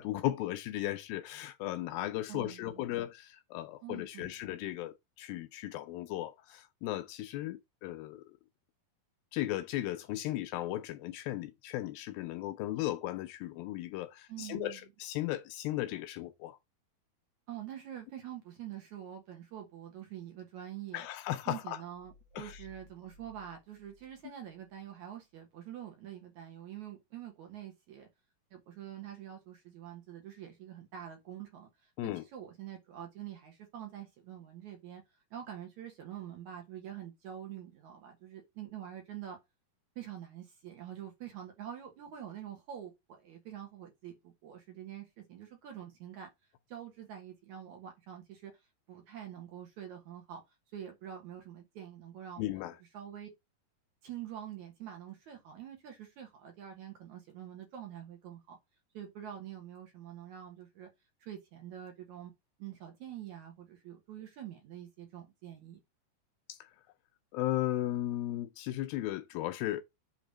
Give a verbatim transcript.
读过博士这件事，呃，拿个硕士嗯。或者呃，或者学嗯嗯。士的这个去去找工作。那其实，呃，这个这个从心理上我只能劝你劝你是不是能够更乐观地去融入一个新的生嗯。新的新的这个生活。哦，但是非常不幸的是我本硕博都是一个专业，并且呢，就是怎么说吧，就是其实现在的一个担忧还有写博士论文的一个担忧。因为因为国内写这个博士论文它是要求十几万字的，就是也是一个很大的工程。那其嗯。实我现在主要精力还是放在写论文这边，然后感觉确实写论文吧，就是也很焦虑，你知道吧？就是那那玩意儿真的非常难写，然后就非常的然后又又会有那种后悔，非常后悔自己读博士这件事情，就是各种情感交织在一起，让我晚上其实不太能够睡得很好。所以也不知道有没有什么建议能够让明白。我就是稍微轻装一点，起码能睡好。因为确实睡好了，第二天可能写论文的状态会更好。所以不知道你有没有什么能让就是睡前的这种，嗯，小建议啊，或者是有助于睡眠的一些这种建议？嗯，其实这个主要是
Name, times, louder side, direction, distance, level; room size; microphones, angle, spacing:
voice 1, 0.0-8.2 9.3-16.6 20.9-21.8 22.4-22.6 32.0-32.2 52.4-52.8 66.5-66.7 67.3-69.8, left 14 dB, 80° left, 2.2 m, -36 dB
voice 2, 2.3-3.0 3.8-4.4 14.3-14.8 17.5-21.1 21.5-28.1 28.5-35.0 35.3-39.4 40.0-42.9 43.2-46.3 46.7-48.5 48.9-50.4 50.7-52.5 52.9-53.3 54.0-58.6 58.9-60.9 61.2-62.3 62.6-65.8, right 10 dB, 60° right, 2.2 m, -46 dB
sound 1, 21.9-24.8, left 1 dB, 80° right, 2.7 m, -59 dB
8.5 x 3.0 x 6.2 m
omnidirectional pair, 4.5 m